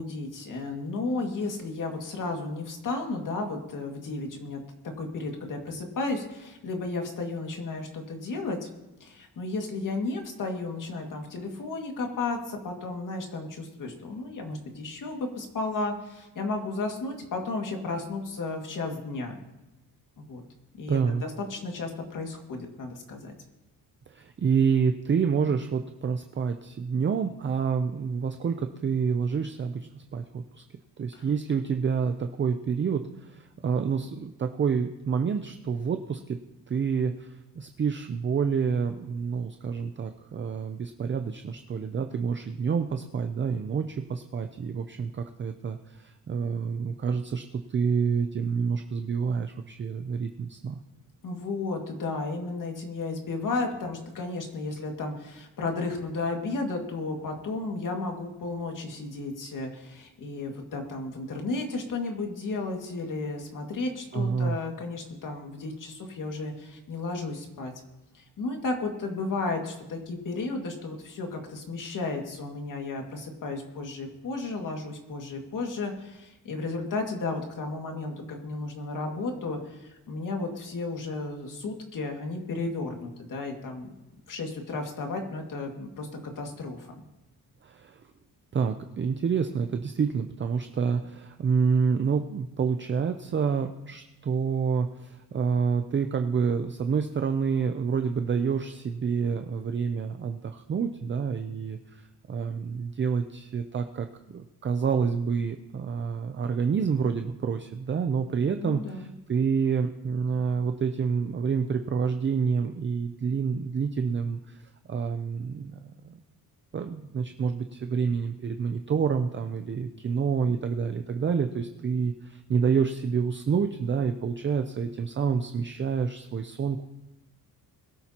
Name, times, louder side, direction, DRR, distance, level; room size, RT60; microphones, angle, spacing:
voice 1, 0.0-4.6 5.0-8.6 9.0-19.4 20.2-20.4 20.8-23.4 31.1-31.2 51.2-67.7 68.1-83.9 84.3-86.9 108.6-109.1, left 3 dB, 55° left, 2 dB, 2.1 m, -33 dB
voice 2, 20.9-21.2 24.1-30.6 31.0-36.4 36.7-50.8 64.1-64.6 87.6-88.0 88.5-102.0 102.3-114.6 114.9-116.2 116.7-126.9, right 6 dB, 30° right, 7 dB, 0.5 m, -28 dB
21.5 x 12.5 x 2.9 m, 0.98 s
cardioid pair, 150°, 38 cm